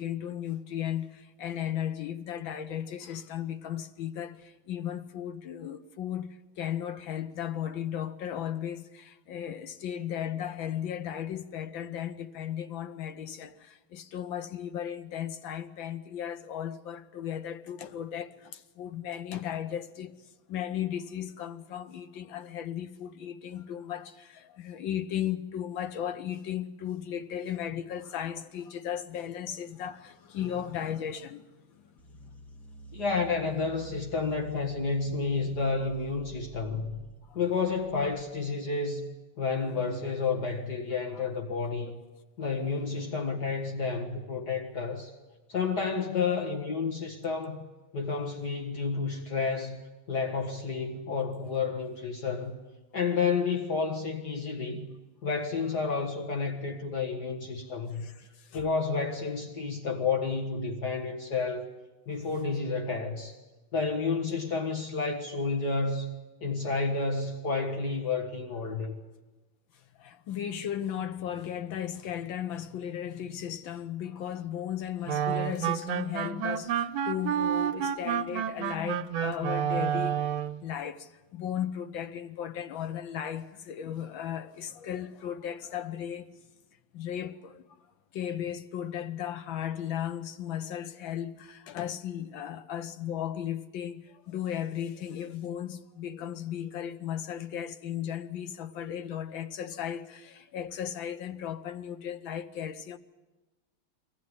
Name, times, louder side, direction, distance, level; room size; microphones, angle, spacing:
voice 1, 0.0-32.2 37.3-37.4 39.6-39.9 41.1-41.2 42.4-42.5 48.2-48.3 58.0-58.6 69.7-80.3 80.6-86.4 86.9-87.6 88.1-103.0, left 10 dB, 70° left, 1.6 m, -36 dB
sound 1, 32.0-38.5, right 5 dB, ahead, 1.0 m, -50 dB
voice 2, 32.9-37.0 37.3-39.1 39.4-42.0 42.4-45.1 45.5-47.7 47.9-49.8 50.1-52.6 52.9-54.9 55.2-58.1 58.5-61.7 62.1-63.4 63.7-66.1 66.4-68.9, left 4 dB, 50° left, 2.2 m, -30 dB
sound 2, 75.1-80.6, right 9 dB, 80° right, 1.7 m, -30 dB
23.5 x 15.0 x 9.7 m
omnidirectional pair, 2.3 m